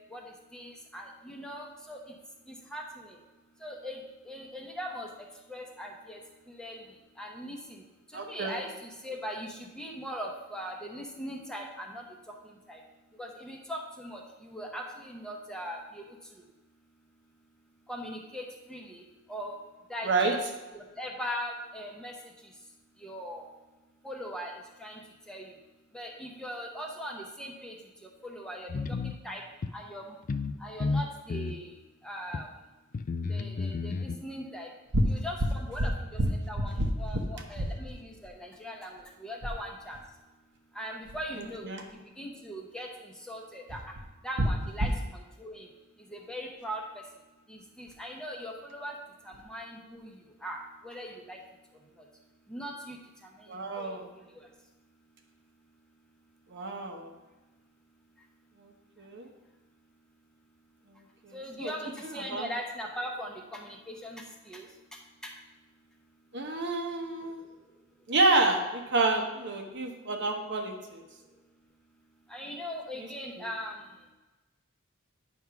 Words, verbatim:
what is this, and you know, so it's disheartening. So a, a, a leader must express ideas clearly and listen. To me, I used Okay. to say, but you should be more of uh, the listening type and not the talking type. Because if you talk too much, you will actually not uh, be able to communicate freely or digest Right? whatever uh, messages your follower is trying to tell you. But if you're also on the same page with your follower, you're the talking type, and you're and you're not the um, the, the, the listening type, you just talk. What if you just enter one one, one uh, let me use the Nigerian language. We enter one chance, and before you know, you Mhm. begin to get insulted that "Ah, that one he likes controlling. He's a very proud person. Is this? I know your followers determine who you are, whether you like it or not. Not you determining all your Wow. followers. Wow. Okay. Okay. So do you So want me to talking say any other about thing apart from the communication skills? mm, yeah, you can, you know, give other qualities. And you know, Give again, um,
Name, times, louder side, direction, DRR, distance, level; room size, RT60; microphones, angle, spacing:
voice 1, 0.5-2.0 2.5-3.1 3.6-4.0 4.3-5.1 5.5-6.2 6.5-6.8 7.2-7.8 8.1-12.3 12.7-12.8 13.2-16.0 17.9-19.0 19.3-19.6 19.9-20.4 20.7-22.1 23.0-23.5 24.0-24.5 24.8-25.0 25.3-25.5 25.9-27.7 28.2-28.7 29.0-29.4 29.7-30.1 30.6-31.8 32.0-32.5 33.3-34.7 35.1-40.0 40.7-41.7 42.2-43.8 44.2-45.7 46.1-46.8 47.5-48.9 49.3-50.1 50.4-51.4 52.5-53.0 53.8-54.0 61.3-64.7 72.3-73.8, equal, 5° left, 0 dB, 0.9 m, -40 dB
voice 2, 8.1-8.6 20.0-20.3 34.9-35.0 36.2-36.3 36.8-36.9 37.6-37.7 41.6-41.8 53.5-54.1 56.5-57.1 58.6-58.7 59.0-59.3 61.2-61.7 62.3-62.5 66.3-67.4 68.1-71.0 73.0-73.1, right 2 dB, 55° right, 3 dB, 1.0 m, -28 dB
sound 1, 28.7-29.2 29.6-29.7 30.3-30.5 30.8-31.6 32.3-32.4 32.9-34.2, left 4 dB, 40° left, 0.3 m, -31 dB
9.3 x 3.6 x 5.9 m, 1.1 s
head